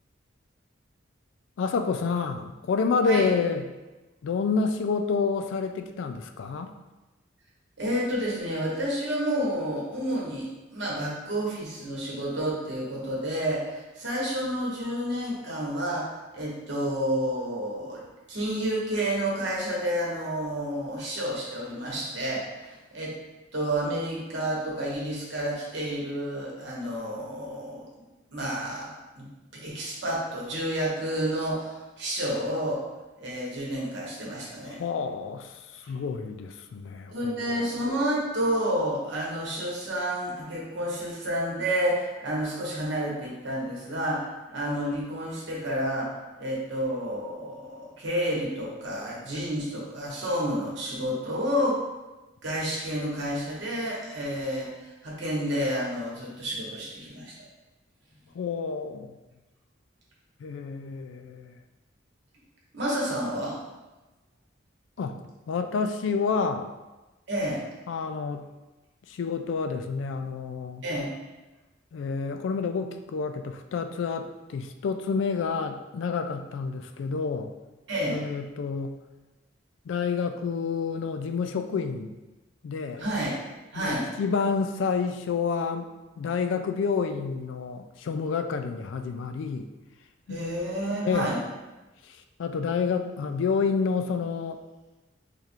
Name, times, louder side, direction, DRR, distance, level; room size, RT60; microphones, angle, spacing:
voice 1, 1.6-3.7 4.2-6.7 34.7-35.5 35.9-37.3 58.3-59.1 60.4-61.6 65.0-65.2 65.5-66.7 67.9-68.5 69.1-70.8 71.9-77.5 78.1-79.0 79.9-82.2 82.6-83.0 83.8-85.9 86.2-89.7 90.3-90.4 91.0-91.3 92.4-94.6, left 5 dB, 75° left, 7 dB, 0.3 m, -29 dB
voice 2, 7.8-10.5 10.7-18.0 18.3-23.2 23.5-27.9 28.3-29.3 29.6-32.8 33.2-34.8 35.8-35.9 37.1-46.1 46.4-51.8 52.4-57.3 62.7-63.6 67.3-67.6 70.8-71.1 77.9-78.2 83.0-83.4 83.7-84.1 90.3-91.4, equal, 65° right, -4 dB, 1.1 m, -30 dB
3.4 x 2.4 x 4.4 m, 1.1 s
head